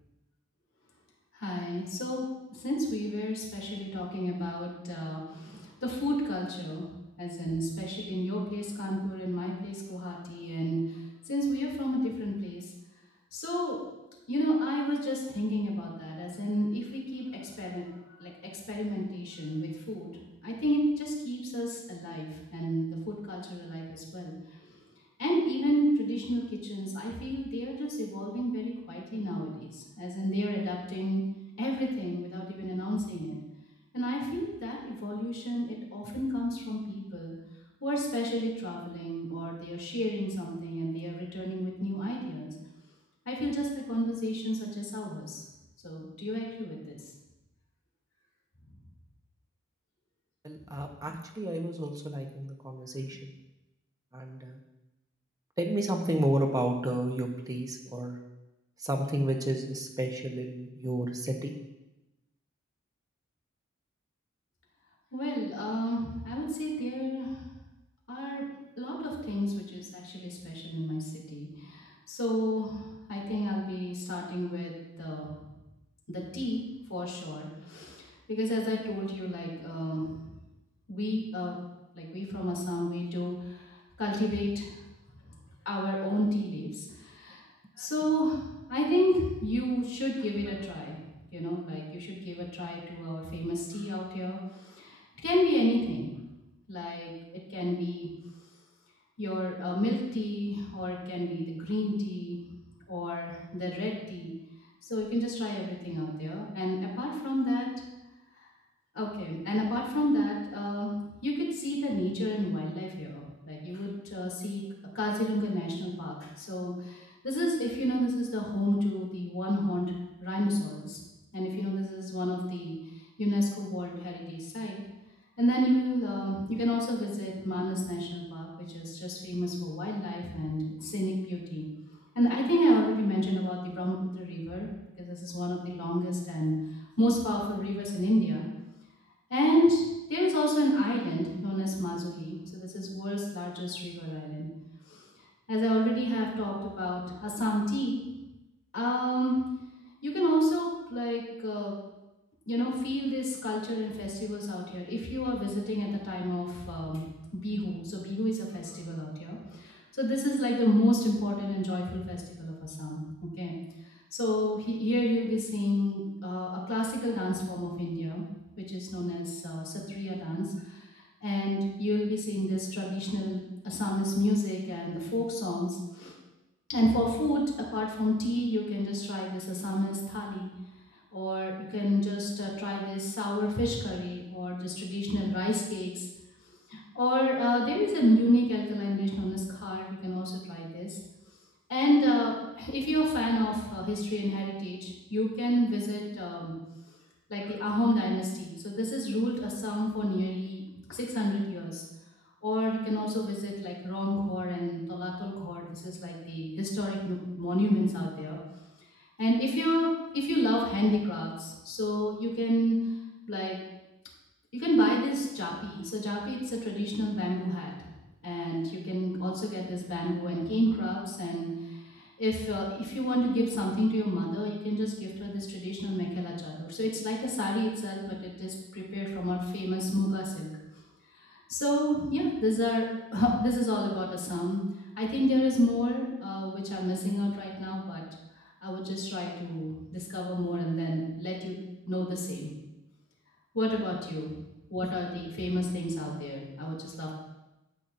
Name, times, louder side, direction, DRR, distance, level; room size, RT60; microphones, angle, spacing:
voice 1, 1.3-2.2 2.6-6.8 7.2-11.0 11.3-12.6 13.3-13.8 14.3-17.3 17.6-17.8 18.2-18.3 18.7-20.1 20.4-24.3 25.2-31.2 31.6-33.4 33.9-37.3 37.8-42.5 43.2-45.4 45.8-47.0 65.1-67.4 68.1-68.4 68.8-74.7 75.0-75.3 76.1-76.6 76.9-80.2 80.9-81.6 81.9-83.4 84.0-84.7 85.6-87.4 87.8-91.0 91.3-96.1 96.7-97.1 97.5-98.1 99.2-102.4 102.9-104.3 104.9-107.7 108.9-110.9 111.2-114.6 114.9-119.8 120.2-121.0 121.3-122.8 123.2-124.8 125.4-131.6 132.1-134.7 135.0-136.5 137.0-138.4 139.3-144.5 144.9-145.0 145.5-148.0 148.7-149.4 150.0-151.7 152.5-157.0 157.3-163.5 164.1-168.2 168.6-170.8 171.2-176.1 176.7-177.4 177.7-180.5 181.1-186.1 186.7-191.0 191.7-196.5 197.3-200.6 200.9-201.8 202.4-208.4 209.2-212.8 213.3-213.6 214.5-217.7 218.2-230.5 231.2-232.9 233.1-234.6 235.0-238.0 238.6-241.6 241.8-242.5 243.5-244.3 244.7-247.1, equal, 80° left, -3 dB, 2.9 m, -30 dB
voice 2, 50.4-53.2 54.1-54.6 55.6-58.1 58.8-61.5 244.8-244.9, right 1 dB, 15° right, 3 dB, 1.0 m, -32 dB
12.5 x 8.9 x 2.7 m, 0.99 s
head